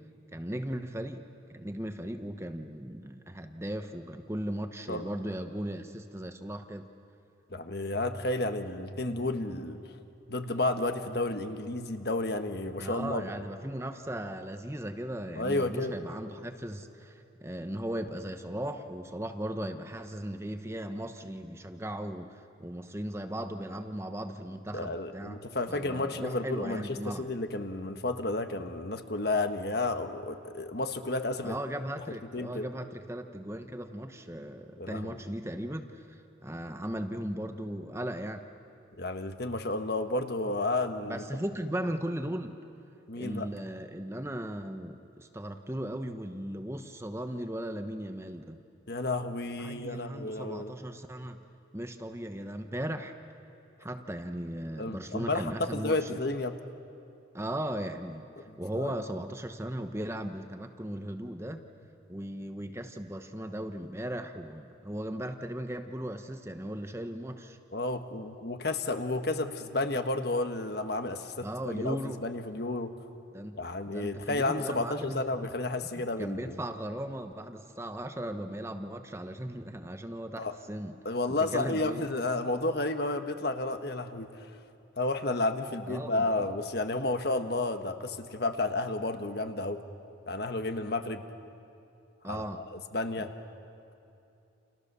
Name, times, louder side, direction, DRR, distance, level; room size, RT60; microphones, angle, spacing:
voice 1, 0.3-1.2 1.5-6.9 12.8-25.4 25.7-27.3 31.4-38.4 41.1-42.6 43.2-48.6 49.6-51.4 51.7-53.1 53.8-56.1 57.3-61.6 62.1-67.6 71.4-72.2 73.3-73.6 73.8-75.5 75.8-81.0 81.3-82.1 85.9-86.4 92.2-92.6, right 1 dB, 15° right, 7 dB, 1.0 m, -37 dB
voice 2, 7.5-9.8 10.3-13.3 15.4-15.9 24.7-31.6 32.1-32.7 34.8-35.2 39.0-41.2 43.1-43.5 48.9-50.7 54.8-56.6 58.4-58.9 67.7-72.9 73.5-76.6 80.4-80.6 81.0-84.5 85.0-89.8 90.3-91.3 92.2-92.5 92.7-93.3, left 2 dB, 55° left, 7 dB, 1.4 m, -32 dB
30.0 x 29.0 x 6.9 m, 2.7 s
head